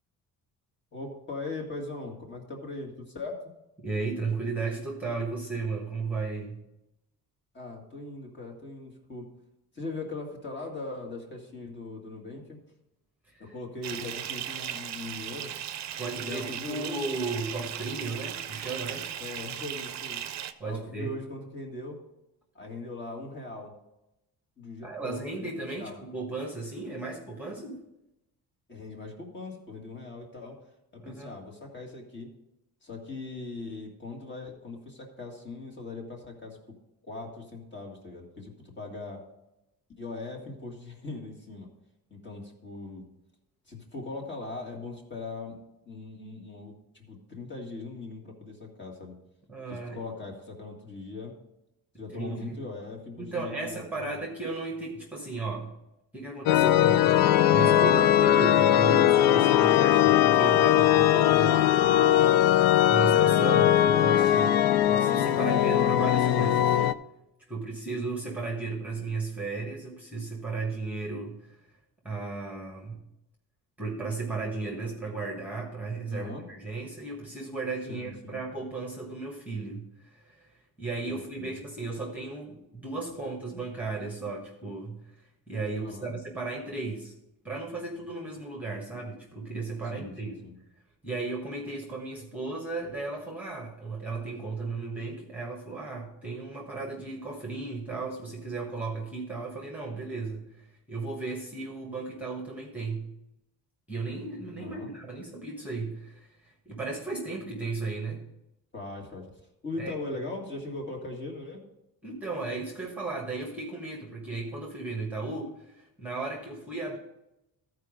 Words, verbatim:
Opa, e aí, paizão, como é que tá por aí? Tudo certo? E aí, tranquilidade total. E você, mano, como vai? Ah, tô indo, cara, tô indo, tipo... Você já viu aquela fita lá da- das caixinhas do, do Nubank? Eu coloquei praticamente um milhão de euros. Pode E crer, aí, tipo o Fox Premium, né? Que chama, né? é, isso aí. Aí Pode eu fui ver crer. hoje quanto que rendeu. Aí rendeu lá um real. De um Ah, dia pro elas outro, rendem também, tipo, bizarro. poupança assim? É mais que poupança? E rende mais que poupança, pô, rendeu um real e tal. Aí eu pensei, ah, Ah, vou sacar isso aqui. Só que quando vai, quando eu fui sacar assim, só daria pra sacar, tipo, quatro centavos, tá ligado? Porque, tipo, tu paga I O F, imposto de renda em cima. Então, tipo, se tu for colocar lá, é bom tu esperar um, um- um, tipo, trinta dias no mínimo pra poder sacar, sabe? Porque se tu ah, colocar e for sacar no outro dia, tu já toma muito entendi. I O F, imposto de Então, renda essa e tal. parada que eu não entendi, tipo assim, ó, o que que aconteceu comigo? Minha esposa pegou, tipo assim, uma caixinha pequena, tava pouco lá, numa situação que eu tô assim, eu preciso separar dinheiro para várias coisas. Tipo, eu preciso separar dinheiro para as minhas férias, eu preciso separar dinheiro ah, para separar dinheiro mesmo, para guardar, para reserva de Aham, emergência, e eu preciso guardar sim, dinheiro para sim. a poupança do meu filho. E aí eu Pode fui ver, crer. tipo assim, eu só tenho duas contas bancárias só, tipo, e aí eu precisava Aham, separar em três, para não fazer tudo no mesmo lugar, sabe? Tipo, eu queria separar em sim, sim, três. sim. E aí eu comentei isso com a minha esposa, daí ela falou: "Ah, ela tem conta no Nubank". Aí ela falou: "Ah, tem uma parada de cofrinho e tal, se você quiser eu coloco aqui e tal". Eu falei: "Não, beleza. Eu vou ver se o Banco Itaú também tem". E eu nem, nem Aham. imaginava, nem sabia disso aí. E parece que faz tempo que tem isso aí, né? Faz, faz. O Itaú é É. legal? Tu já chegou a colocar dinheiro nele? Então, é isso que eu ia falar. Daí eu fiquei com medo, porque aí quando eu fui ver no Itaú, na hora que eu fui abrir.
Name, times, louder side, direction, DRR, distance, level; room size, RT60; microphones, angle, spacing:
voice 1, 0.9-3.4 7.5-9.3 9.7-12.6 13.4-15.5 16.2-17.1 17.5-17.6 19.2-20.2 20.6-22.0 22.5-23.7 24.6-25.5 25.7-26.0 28.7-30.6 30.9-32.3 32.8-36.6 37.1-39.2 40.0-41.7 42.1-43.1 43.7-45.6 45.9-49.2 49.7-51.3 52.0-54.2 76.1-76.5 77.9-78.4 81.1-81.6 85.8-86.2 89.9-90.6 104.5-104.9 108.7-109.3 109.6-111.6, left 3 dB, 30° left, 0 dB, 2.0 m, -40 dB
voice 2, 3.8-6.6 13.3-13.5 16.0-19.1 20.6-21.2 24.8-27.8 31.0-31.3 49.5-50.0 52.1-52.6 53.2-55.7 56.1-62.2 62.9-66.8 67.5-71.6 72.0-73.0 73.8-87.1 87.4-90.3 91.0-103.1 103.9-108.2 109.8-109.9 112.0-117.0, right 3 dB, 5° right, -1 dB, 1.2 m, -35 dB
Bathtub (filling or washing) / Fill (with liquid), 13.8-20.5, right 10 dB, 50° right, 0.6 m, -37 dB
sound 1, 56.5-66.9, left 12 dB, 80° left, 0.5 m, -20 dB
14.0 x 4.8 x 5.1 m, 0.90 s
cardioid pair, 155°, 36 cm